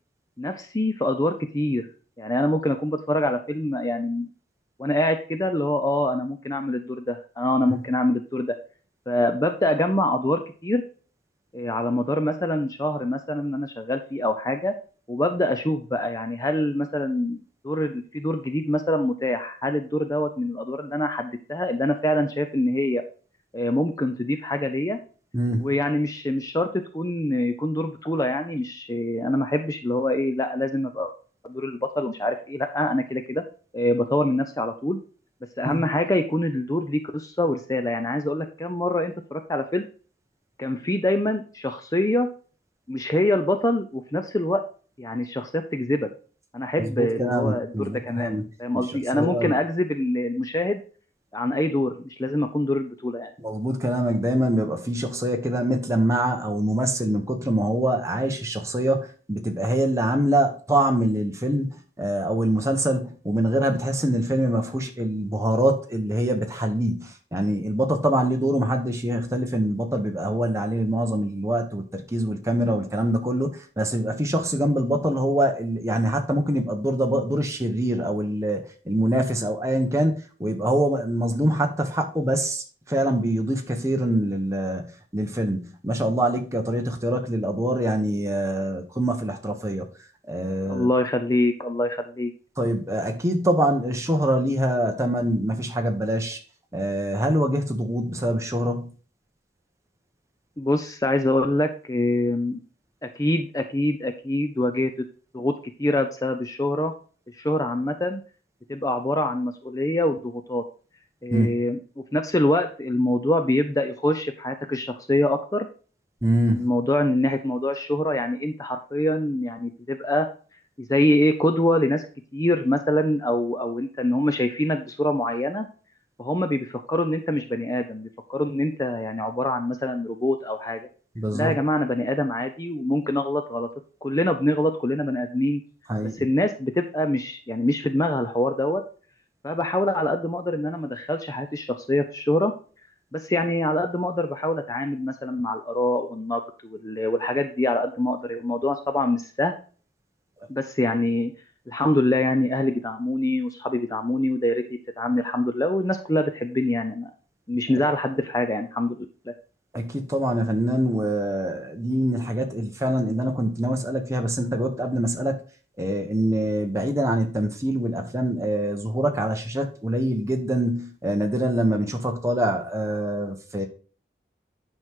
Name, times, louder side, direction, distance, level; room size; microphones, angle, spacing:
voice 1, 0.4-1.9 2.2-4.3 4.8-8.5 9.1-10.8 11.5-14.7 15.1-23.0 23.5-25.0 25.6-26.7 26.9-31.1 31.4-33.4 33.7-35.0 35.6-39.9 40.6-42.3 42.9-44.6 45.0-46.1 46.5-50.8 51.3-53.3 90.7-92.3 100.6-102.6 103.0-104.9 105.3-105.5 105.8-106.9 107.3-108.2 108.7-110.6 111.2-111.8 112.1-115.7 116.5-120.3 120.8-122.1 122.3-125.7 126.2-130.8 131.3-133.7 134.0-135.6 136.1-138.8 139.4-142.5 143.1-149.5 150.5-151.3 151.7-154.6 155.0-157.1 157.5-159.1, left 1 dB, 20° left, 0.6 m, -25 dB
voice 2, 25.3-25.7 35.6-35.8 46.8-48.4 48.9-49.6 53.4-84.9 85.1-89.9 90.3-90.9 92.6-96.4 96.7-98.9 111.3-111.5 116.2-116.7 131.2-131.5 135.9-136.1 157.8-157.9 159.7-165.4 165.8-173.7, right 1 dB, 15° right, 1.2 m, -24 dB
9.1 x 6.2 x 3.7 m
head